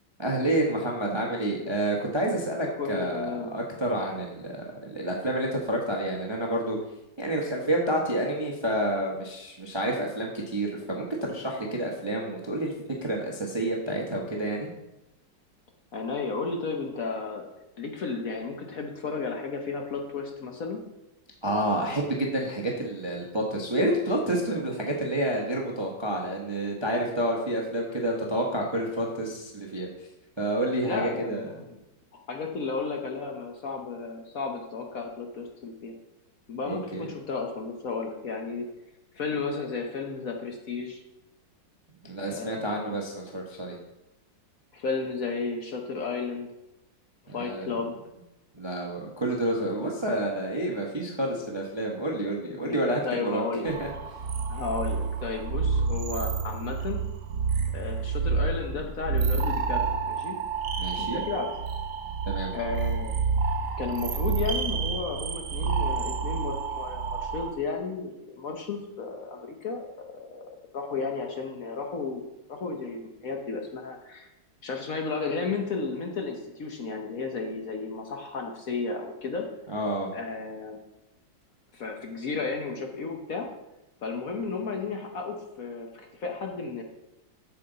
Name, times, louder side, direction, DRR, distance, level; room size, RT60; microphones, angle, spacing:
voice 1, 0.2-6.8 7.2-12.7 13.0-14.7 21.4-29.9 30.4-31.5 36.6-37.1 42.0-43.8 47.3-47.8 48.5-53.9 60.8-61.2 62.2-62.5 79.7-80.1, right 1 dB, 25° right, -1 dB, 0.7 m, -29 dB
voice 2, 2.8-3.5 15.9-17.4 17.8-20.8 30.8-31.7 32.3-36.0 36.5-38.7 39.1-41.0 42.3-42.9 44.7-46.5 47.3-47.9 52.6-52.8 53.0-53.7 54.5-57.0 57.7-60.4 60.9-61.5 62.5-63.1 63.8-72.2 72.5-74.3 74.6-79.4 80.1-80.8 81.7-83.5 84.0-86.8, left 4 dB, 55° left, 3 dB, 1.2 m, -33 dB
sound 1, 53.7-67.5, right 5 dB, 65° right, 1.2 m, -29 dB
7.7 x 7.0 x 3.9 m, 0.94 s
omnidirectional pair, 2.0 m